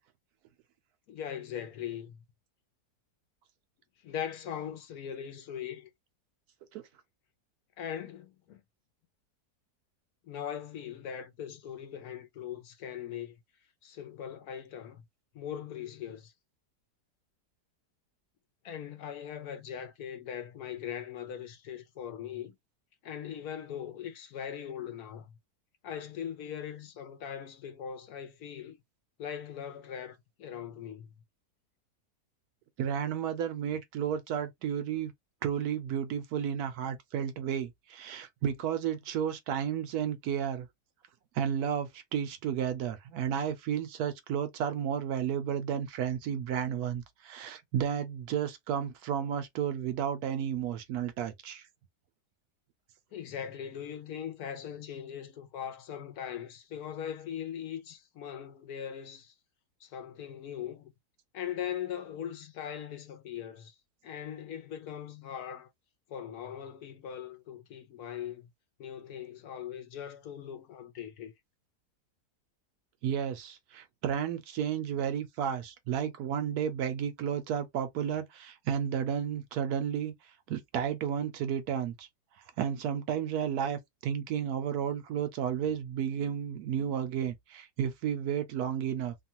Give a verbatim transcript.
Yeah, exactly. That sounds really sweet. And now I feel that the story behind clothes can make simple item more precious. And I have a jacket that my grandmother stitched for me. And even though it's very old now, I still wear it sometimes because I feel like love wrapped around me. Grandmother made clothes are truly, truly beautiful in a heartfelt way because it shows times and care and love stitched together. And I feel such clothes are more valuable than fancy brand ones that just come from a store without any emotional touch. Exactly. Do you think fashion changes too fast sometimes? Because I feel each month there is something new, and then the old style disappears, and it becomes hard for normal people to keep buying new things always just to look updated. Yes, trends change very fast. Like one day baggy clothes are popular and then suddenly tight ones returns. And sometimes I laugh thinking our old clothes always become new again if we wait long enough.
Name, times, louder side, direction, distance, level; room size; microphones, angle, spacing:
voice 1, 1.1-2.2 4.0-5.9 7.8-8.6 10.2-13.3 13.8-15.0 15.3-16.3 18.6-22.5 23.0-25.4 25.8-28.8 29.2-31.1 53.1-59.3 59.8-60.9 61.3-63.7 64.0-65.7 66.1-68.5 68.8-71.3, left 9 dB, 70° left, 1.1 m, -40 dB
voice 2, 32.8-35.1 35.4-40.7 41.3-51.6 73.0-80.1 80.5-82.1 82.6-89.1, right 8 dB, 75° right, 1.1 m, -32 dB
3.0 x 2.3 x 2.7 m
omnidirectional pair, 1.7 m